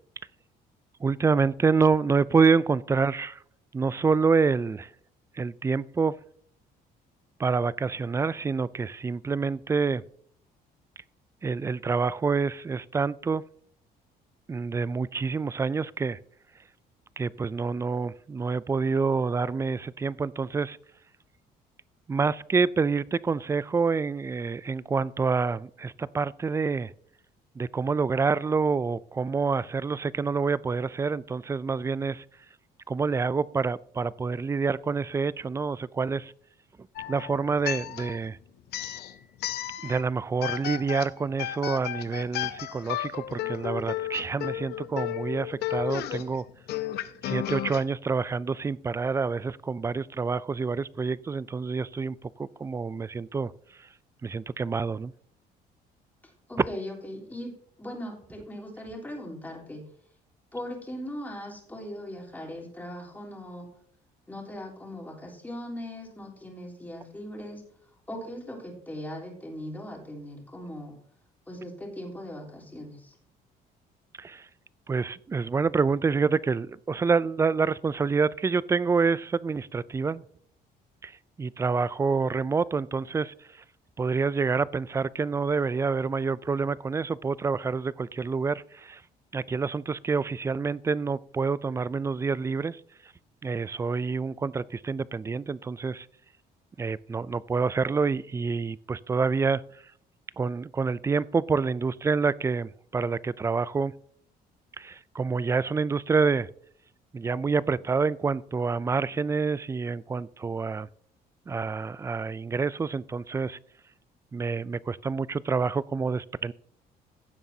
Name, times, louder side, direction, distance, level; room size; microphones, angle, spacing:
voice 1, 1.0-3.4 3.7-4.9 5.4-6.2 7.4-10.0 11.4-13.4 14.5-16.2 17.2-20.8 22.1-26.9 27.6-32.2 32.9-36.3 37.1-38.4 39.8-46.4 47.2-53.5 53.8-53.9 54.2-55.1 74.2-74.5 74.9-80.2 81.0-81.1 81.4-83.6 84.0-89.0 89.3-92.8 93.4-96.1 96.8-99.6 100.4-103.9 104.8-106.5 107.1-110.9 111.5-113.6 114.3-116.5, right 4 dB, 15° right, 0.3 m, -27 dB
sound 1, 37.0-38.3 38.7-40.1 40.4-47.8, left 12 dB, 75° left, 0.7 m, -33 dB
voice 2, 56.2-57.5 57.8-59.8 60.5-63.7 64.3-67.6 68.1-71.0 71.5-73.2, left 1 dB, 10° left, 3.5 m, -39 dB
16.0 x 7.2 x 2.8 m
cardioid pair, 110°, 17 cm